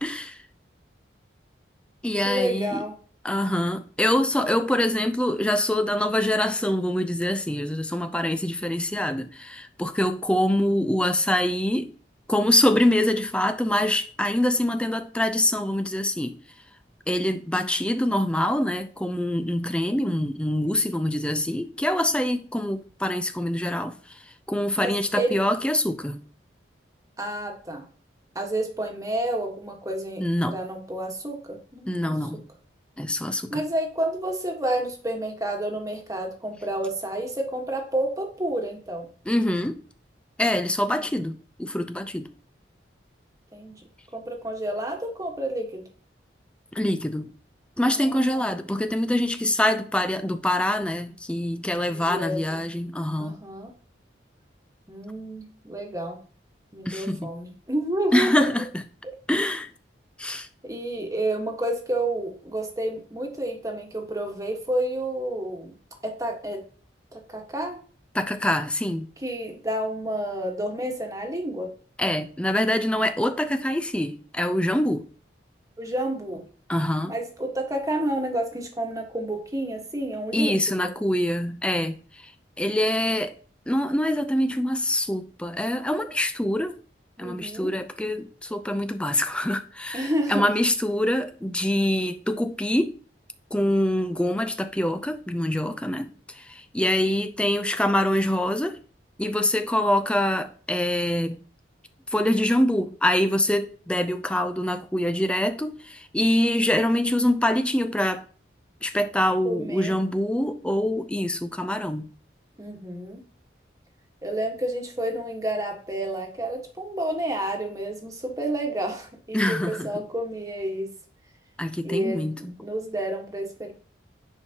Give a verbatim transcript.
E Que aí, legal. aham. Eu só, eu, por exemplo, já sou da nova geração, vamos dizer assim. Eu já sou uma aparência diferenciada. Porque eu como o açaí como sobremesa de fato, mas ainda assim mantendo a tradição, vamos dizer assim. Ele batido normal, né? Como um, um creme, um, um mousse, vamos dizer assim, que é o açaí como paraense come no geral, com farinha Mas de ele. tapioca e açúcar. Ah, tá. Às vezes põe mel, alguma coisa para Não, não pôr açúcar? Não, não, não. açúcar. É só açúcar. Mas aí quando você vai no supermercado ou no mercado comprar o açaí, você compra a polpa pura, então. Uhum. É, ele só batido, o fruto batido. Entendi. Compra congelado ou compra líquido? Líquido. Mas tem Ah, congelado, porque tem muita gente que sai do Pará, do Pará, né? Que quer e levar na leva. viagem. Aham. Aham. Hum, legal. Me deu fome. E é, uma coisa que eu gostei muito aí também que eu provei foi o é, ta, é tacacá, Tacacá, sim. que dá uma dormência na língua. É, na verdade não é o tacacá em si, é o jambu. O jambu. Aham. Mas o tacacá não é um negócio que a gente come na cumbuquinha, assim? É um Isso, na líquido? cuia. É. Ele é. Não, não é exatamente uma sopa. É, é uma mistura. É uma mistura, é Uhum. porque sopa é muito básico. É uma mistura de tucupi com goma de tapioca, de mandioca, né? E aí tem os camarões rosa e você coloca é, folhas de jambu. Aí você bebe o caldo na cuia direto e geralmente usa um palitinho pra espetar o, o Comer. jambu ou isso, o camarão. Uhum. Eu lembro que a gente foi num igarapé lá, que era tipo um balneário mesmo, super legal. E que o pessoal comia isso. Aqui tem E muito. nos deram para experimentar.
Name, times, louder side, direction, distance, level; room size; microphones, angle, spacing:
voice 1, 0.0-0.4 2.0-2.8 3.2-11.9 12.3-16.3 17.1-24.2 24.5-26.2 30.2-30.6 31.9-32.4 33.0-33.6 39.3-39.8 40.4-42.3 46.7-47.3 47.8-53.4 56.9-57.3 58.1-58.7 59.3-59.7 60.2-60.5 68.1-69.1 72.0-75.0 76.7-77.1 80.3-82.3 82.6-83.3 83.7-86.8 87.2-92.9 93.5-98.8 99.2-101.4 102.1-108.2 108.8-112.1 119.3-119.9 121.6-122.5, left 1 dB, 5° left, 0.5 m, -25 dB
voice 2, 2.2-2.9 24.8-25.4 27.2-27.9 28.3-32.1 33.5-39.1 40.8-41.0 43.5-43.8 44.1-45.8 47.9-48.5 51.9-52.6 53.2-53.7 54.9-56.2 56.7-58.4 59.0-59.1 60.6-65.7 66.0-66.6 67.1-67.8 69.2-71.7 75.8-76.4 77.0-80.9 87.2-87.7 89.9-90.4 109.4-109.9 112.6-113.2 114.2-120.9 121.8-123.7, right 1 dB, 20° right, 1.4 m, -30 dB
9.8 x 4.6 x 2.9 m
head